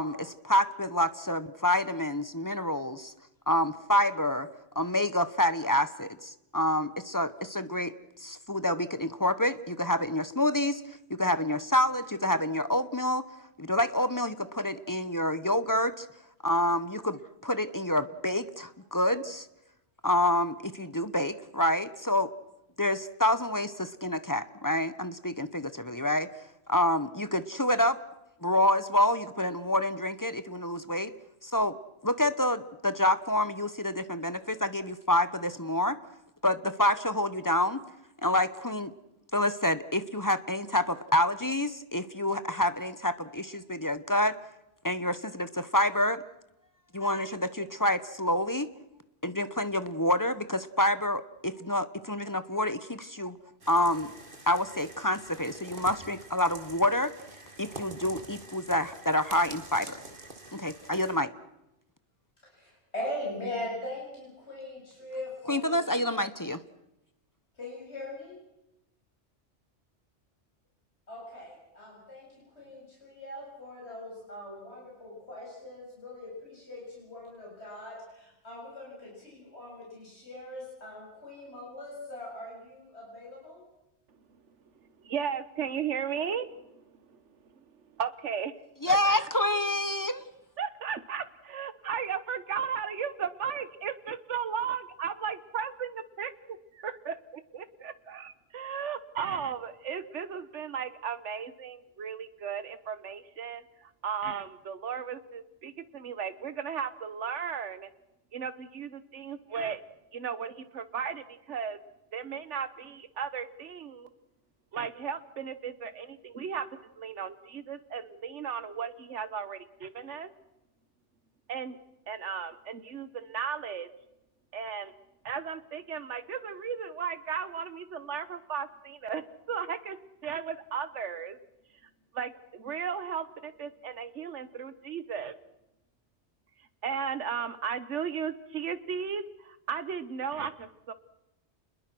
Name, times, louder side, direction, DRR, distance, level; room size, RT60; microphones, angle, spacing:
voice 1, 0.0-3.1 3.5-4.5 4.8-7.9 8.2-13.2 13.6-16.1 16.4-19.5 20.0-22.3 22.8-26.3 26.7-28.0 28.4-31.1 31.4-31.7 32.0-36.0 36.4-37.8 38.2-38.9 39.3-44.3 44.8-46.2 46.9-48.7 49.2-53.4 53.7-54.1 54.5-57.1 57.6-60.0 60.5-61.3 65.5-66.6 88.8-90.2, left 1 dB, 20° left, 13 dB, 0.8 m, -27 dB
sound 1, 53.6-61.2, right 2 dB, 45° right, 2.5 m, -47 dB
voice 2, 62.4-66.1 67.5-68.4 71.1-72.3 72.5-83.6, left 1 dB, 65° left, -4 dB, 7.5 m, -41 dB
voice 3, 85.0-87.5 88.0-88.5 88.9-89.3 90.6-107.9 108.3-109.8 110.1-111.8 112.1-114.1 114.7-116.7 117.0-120.3 121.5-121.8 122.1-123.9 124.5-124.9 125.2-130.0 130.2-131.4 132.1-135.3 136.8-140.9, right 7 dB, 75° right, 13 dB, 1.5 m, -35 dB
29.0 x 21.0 x 6.2 m, 0.89 s
omnidirectional pair, 1.2 m